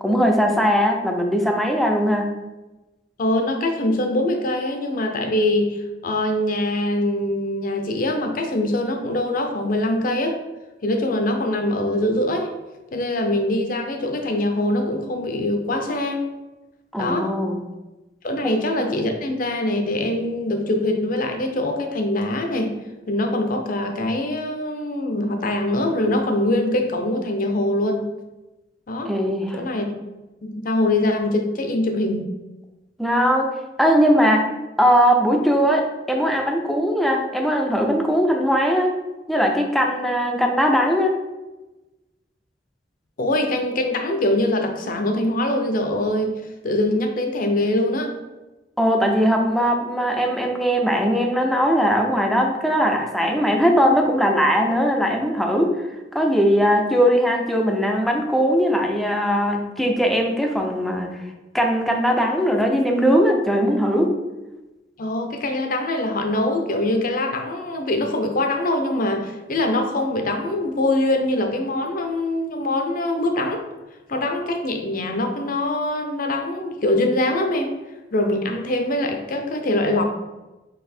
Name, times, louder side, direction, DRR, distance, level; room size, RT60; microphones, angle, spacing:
voice 1, 0.0-2.3 16.9-17.6 18.4-18.5 29.1-29.6 33.0-33.5 33.8-34.5 34.8-38.9 39.3-41.1 48.8-55.7 56.1-61.1 61.5-64.2, equal, ahead, 2 dB, 0.5 m, -19 dB
voice 2, 3.2-10.4 10.8-12.5 12.9-16.3 17.0-17.3 18.2-22.7 23.1-28.1 28.9-29.1 29.5-29.9 30.4-32.2 43.2-48.1 65.0-73.6 74.1-77.7 78.1-80.0, left 1 dB, 50° left, 4 dB, 0.6 m, -23 dB
4.0 x 3.0 x 4.3 m, 1.1 s
head